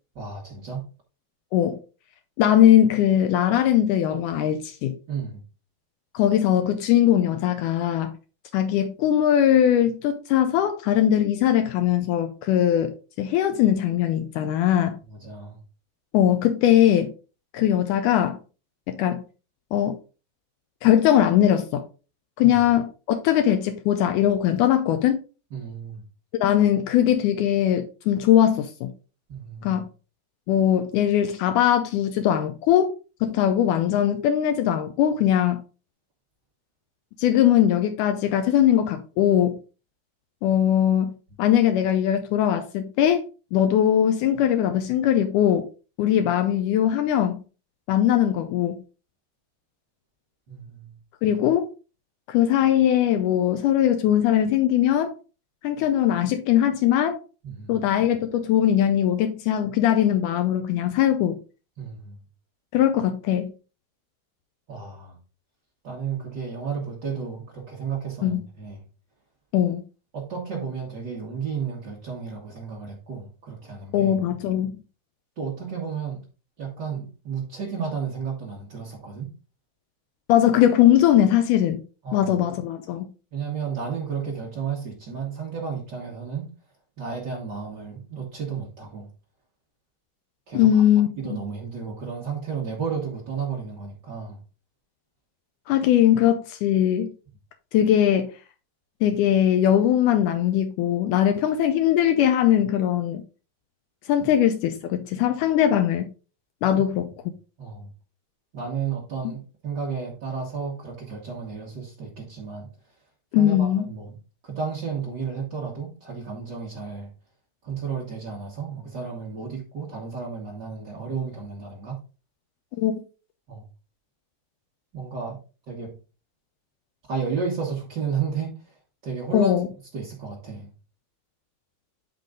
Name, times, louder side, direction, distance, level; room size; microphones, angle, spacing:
voice 1, 0.1-0.8 5.1-5.4 14.8-15.6 22.4-22.6 25.5-26.0 29.3-29.8 50.5-51.0 57.4-57.8 61.8-62.2 64.7-65.2 65.8-68.8 70.1-74.1 75.4-76.2 76.6-79.3 82.0-82.3 83.3-86.5 87.0-89.1 90.5-90.8 91.2-94.4 106.7-106.8 107.6-107.9 108.5-112.7 113.3-114.2 114.4-117.1 117.6-122.0 123.5-123.7 124.9-125.4 125.7-125.9 127.1-128.8 129.0-129.5 129.9-130.7, right 6 dB, 65° right, 1.0 m, -32 dB
voice 2, 2.4-4.9 6.1-8.1 8.5-12.9 13.2-15.0 16.1-17.1 17.5-18.4 18.9-19.2 19.7-20.0 20.8-21.8 22.4-25.2 26.4-28.9 29.6-29.8 30.5-32.9 33.2-35.6 37.2-39.6 40.4-41.1 41.4-45.7 46.0-47.4 47.9-48.8 51.2-51.7 52.3-55.1 55.6-57.2 57.7-61.4 62.7-63.5 68.2-68.4 69.5-69.8 73.9-74.7 80.3-81.8 82.1-83.1 90.5-91.1 95.7-97.1 97.7-98.3 99.0-103.2 104.1-106.1 106.6-107.1 113.3-113.9 122.8-122.9 129.3-129.7, left 10 dB, 85° left, 1.8 m, -20 dB
10.0 x 3.8 x 3.7 m
omnidirectional pair, 4.3 m